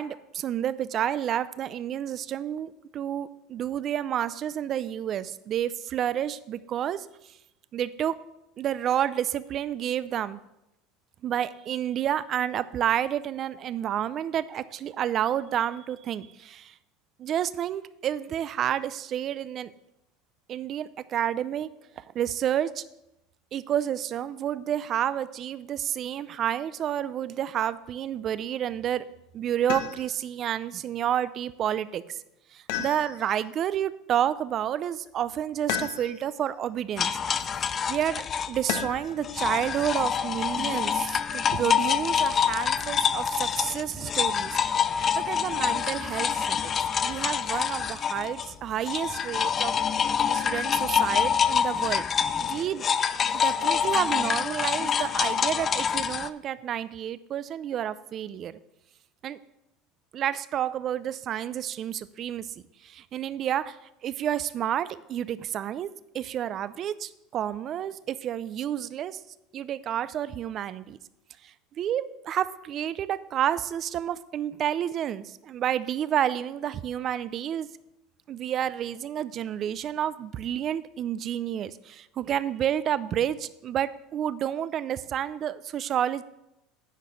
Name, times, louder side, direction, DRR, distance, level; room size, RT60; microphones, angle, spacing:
voice 1, 0.0-7.1 7.7-8.2 8.6-10.4 11.2-16.7 17.2-19.7 20.5-21.7 22.0-22.8 23.5-29.1 29.3-32.0 32.5-37.1 37.9-44.6 45.2-46.6 47.0-49.8 50.3-52.1 52.4-52.9 53.3-58.6 59.2-59.4 60.1-62.5 62.8-63.8 64.0-65.9 66.1-69.2 69.5-71.0 71.4-77.7 78.3-86.2, right 10 dB, 40° right, 16 dB, 0.5 m, -30 dB
sound 1, 29.7-30.3 32.7-33.5 35.7-36.4 38.7-39.2 40.9-41.5, left 10 dB, 70° left, 0.8 m, -33 dB
sound 2, 37.0-48.5 48.9-56.3, left 7 dB, 30° left, 0.4 m, -26 dB
10.0 x 4.9 x 7.0 m, 0.87 s
supercardioid pair, 125°, 0 cm